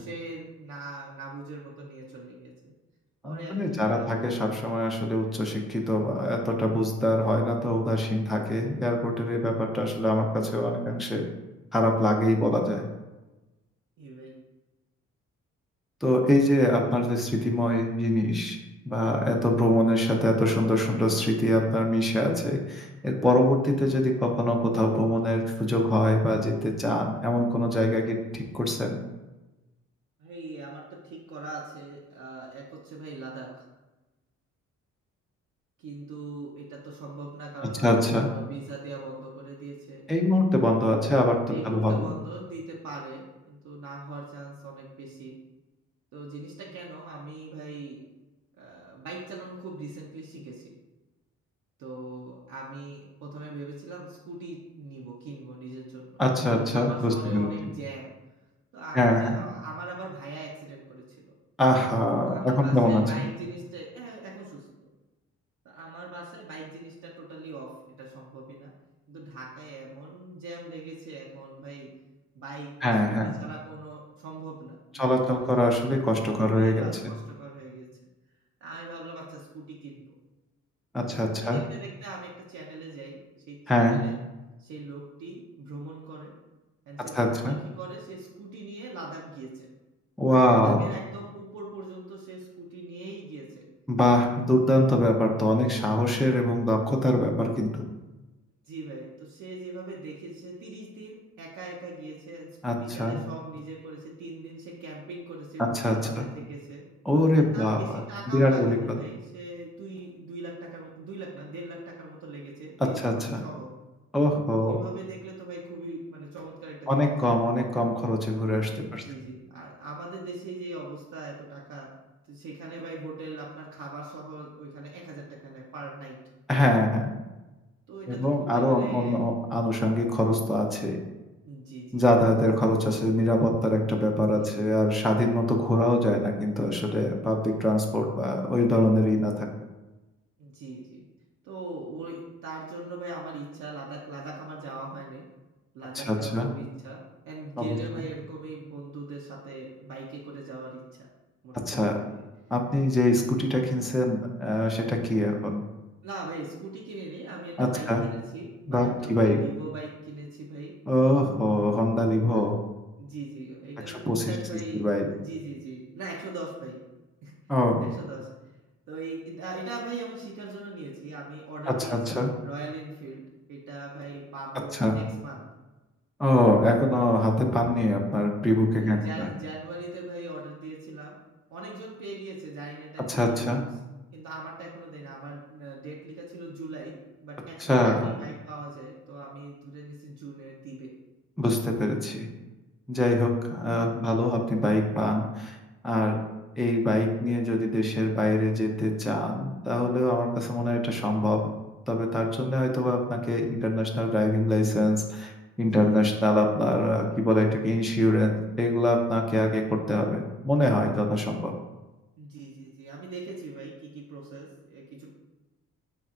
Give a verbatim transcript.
সে না, না বুঝের মতো নিয়ে চলে গিয়েছে। আ পরে মানে যারা থাকে সবসময় আসলে উচ্চশিক্ষিত বা এতটা বুঝদার হয় না তো উদাসীন থাকে। এয়ারপোর্টের এই ব্যাপারটা আসলে আমার কাছেও অনেকাংশে খারাপ লাগেই বলা যায়। জি ভাই। তো এই যে আপনার যে স্মৃতিময় জিনিস বা এত ভ্রমণের সাথে এত সুন্দর, সুন্দর স্মৃতি আপনার মিশে আছে। এর পরবর্তীতে যদি কখনো কোথাও ভ্রমণের সুযোগ হয় বা যেতে চান, এমন কোন জায়গা কি ঠিক করছেন? ভাই আমার তো ঠিক করা আছে। আ এক হচ্ছে ভাই লাদাখ। কিন্তু এটা তো সম্ভব না কারণ আচ্ছা, তারা আচ্ছা। তো ভিসা দেয়া বন্ধ করে দিয়েছে। এই মুহূর্তে বন্ধ আছে আবার তো এই চালু মুহূর্তে হবে। বন্ধ দিতে পারে। কিন্তু না হওয়ার চান্স অনেক বেশি। তো জিনিসটা কেন? আমি ভাই আ বাইক চালানো খুব রিসেন্টলি শিখেছি। তো আমি প্রথম এ ভেবেছিলাম স্কুটি নিবো, কিনবো নিজের জন্য। আচ্ছা, কিন্তু আচ্ছা নামার বুঝতে পরে অনেক পেরেছি। জ্যাম। তো আমি হ্যাঁ, যে হ্যাঁ। আ আমার আবার ভাইয়া অ্যাক্সিডেন্ট করেছিল। আহা! তো আমার এখন কেমন বাসায় আছেন? বাইক জিনিসটা হ্যাঁ, এখন সুস্থ। তো আমার বাসায় বাইক জিনিসটা টোটালি অফ। এটা সম্ভবই না। কিন্তু ঢাকায় এমন জ্যাম লেগেছে এখন ভাই বাইক বা হ্যাঁ, স্কুটি হ্যাঁ। ছাড়া কোনো সম্ভব না। চলাচল করা আসলেই কষ্টকর খুবই হয়ে বা গেছে। কষ্টকর হয়ে গিয়েছে। তা আমি ভাবলাম আচ্ছা স্কুটি কিনবো। আচ্ছা, তো আচ্ছা। দেখতে, দেখতে আমি একটা চ্যানেলে যাই। সেই হ্যাঁ। চ্যানেলে সেই লোকটি ভ্রমণ করে। অ্যান্ড সে আচ্ছা, আচ্ছা। ভ্রমণে কি করে? সে স্কুটি নিয়ে লাদাখ গিয়েছে। ওয়াও! লাদাখের একদম উপর পর্যন্ত সে স্কুটি নিয়েই গিয়েছে। বাহ! দুর্দান্ত ব্যাপার তো। অনেক সাহসের এবং দক্ষতার ব্যাপার কিন্তু। জি ভাই। তো সে যেভাবে দেখেছে ত্রিশ দিন একা, একা গিয়েছে। স্কুটি আচ্ছা, চালায় সব নিজে করেছে। তিন দিন সে ক্যাম্পিং করেছে, আচ্ছা, রুমের আচ্ছা। মধ্যে থেকেছে। ওরে তার বাবা! বেশি টাকাও বিরাট লাগেনি অভিজ্ঞতা। ভাই। সে দুই দুই লাখ টাকার ম দুই লাখ না দেড় লাখ টাকার মতো লেগেছে আচ্ছা, আচ্ছা। জিনিসপত্র সহ। তো ওহহো! ওইভাবে দেখলে তো ভাই খুবই মানে চমৎকার একটা অনেক জিনিস, তাই কম, না? অনেক কম খরচে ঘুরে আসতে জি, পারছেন। জি। আর আমাদের দেশে যে অবস্থা এত টাকা, তো সেখানে ভাই হোটেল আপনার খাবার সহ ওইখানে ৳এক হাজার টাকা নেয় পার নাইট। হ্যাঁ, হ্যাঁ। তো এটা তো এবং খুবই আরো মানে অন্য আনুষঙ্গিক খরচ তো আছেই। জি, জি। যাতায়াতের খরচ আছে, নিরাপত্তার একটা ব্যাপার জি, আছে। আর স্বাধীন মতো ঘোরাও যায় না কিন্তু আসলে পাবলিক ট্রান্সপোর্ট বা ওই ধরনেরই না থাকলে। জি, জি। তো ওই তার জন্য ভাই আমার ইচ্ছা লাদাখ, লাদাখ আমার যাওয়া হয়নি। আচ্ছা, লাদাখ যাওয়ার আচ্ছা। খুব ইচ্ছা। অ্যান্ড গেলে ভাই অবশ্যই। এরকমই বন্ধুদের সাথে বাইকে করে যাওয়ার ইচ্ছা আচ্ছা, মোটামুটি আরকি। আপনি যে স্কুটিটা কিনছেন আ সেটা কি এখন? না ভাই স্কুটি কিনিনি। আমি একটা বাইক আচ্ছা, কিনেছি। বাহ! বাইকটা কি হচ্ছে বাইক? লিভো বাইক কিনেছি ভাই। ওহো! Honda Livo জি, জি। এটা একশো পঁচিশ টুকটাক ভাই সিসির বাইক। জি, জি, জি। না একশো দশ ভাই। ও! একশো দশ তো এই এটা এটা ভাই আমি শিখার জন্য নিয়েছি। আমি অর্ডার আচ্ছা, দিয়েছি আচ্ছা, রয়্যাল এনফিল্ড। এটা ভাই পাবো হচ্ছে আচ্ছা। Next month. ও এখনো হাতে পাননি আপনার প্রি-বুকিং জি, জ্যা এখনো। জানুয়ারিতে ভাই অর্ডার দিয়েছিলাম। অনেকজন পেয়ে গিয়েছে। জানি না এটা আচ্ছা, কবে আচ্ছা, স কিন্তু আমারটা এখনো দেয়নি। আমার আ ডেট লিখা ছিল জুলাই। বাট এত আচ্ছা দামি বাইক পাওয়া যায়। তো আমি ধরে নিছি জুনে দিবে। বুঝতে পেরেছি। যাই হোক আ ভালো আপনি বাইক পান। আর এই বাইক নিয়ে যদি দেশের বাইরে যেতে চান, তাহলেও আমার কাছে মনে হয় এটা সম্ভব। তবে তার জন্য হয়তোবা আপনাকে ইন্টারন্যাশনাল ড্রাইভিং লাইসেন্স, জি, জি। ইন্টারন্যাশনাল আপনার আ কি বলে এটাকে ইন্সুরেন্স এগুলা আপনাকে আগে করতে হবে। মনে হয় যথাসম্ভব। জি, জি, জি। আমি দেখেছি ভাই কি, কি প্রসেস এ কিছু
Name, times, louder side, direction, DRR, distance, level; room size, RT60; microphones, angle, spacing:
voice 1, 0.0-2.7 3.2-4.1 14.0-14.3 30.2-33.6 35.8-40.0 41.5-45.4 46.1-48.0 48.6-50.7 51.8-58.1 58.7-61.3 61.9-64.7 65.6-67.7 68.0-68.7 69.1-71.9 72.3-75.3 76.4-77.9 78.6-80.0 81.0-83.2 83.5-84.2 84.6-86.3 86.9-89.7 90.3-93.7 98.7-106.8 107.4-113.7 114.5-117.2 118.9-121.9 122.3-126.2 127.9-129.2 131.4-132.0 132.5-132.6 134.3-134.8 140.4-141.1 141.4-145.3 145.7-150.8 151.4-152.2 156.0-160.7 162.3-162.5 163.0-164.8 165.1-166.8 167.2-167.4 167.9-168.3 168.9-173.2 173.5-175.4 178.8-181.2 181.5-183.7 184.1-187.0 187.2-190.9 205.6-206.1 212.2-215.1, right 3 dB, 75° right, -3 dB, 0.7 m, -40 dB
voice 2, 3.2-11.2 11.7-12.9 16.0-18.6 18.9-29.0 37.8-38.3 40.1-41.4 41.6-42.1 56.2-57.5 58.9-59.4 61.6-63.0 72.8-73.3 75.0-76.9 80.9-81.6 83.7-84.0 87.2-87.6 90.2-90.8 93.9-97.8 102.6-103.2 105.6-106.2 107.1-107.8 108.3-108.8 113.0-113.4 114.1-114.8 116.9-119.0 126.5-127.1 128.1-131.0 131.9-139.5 145.9-146.5 147.6-147.8 151.7-152.0 152.5-155.6 157.6-158.0 158.7-159.4 160.9-162.5 163.9-164.3 164.8-165.1 167.5-167.8 171.7-172.3 174.8-175.0 176.2-179.3 183.1-183.6 187.6-188.1 191.4-192.3 192.9-195.6 195.8-196.2 196.6-201.4 201.9-205.3 205.6-211.5, left 1 dB, ahead, 0 dB, 0.5 m, -24 dB
4.4 x 3.3 x 2.4 m, 1.1 s
cardioid pair, 90°, 30 cm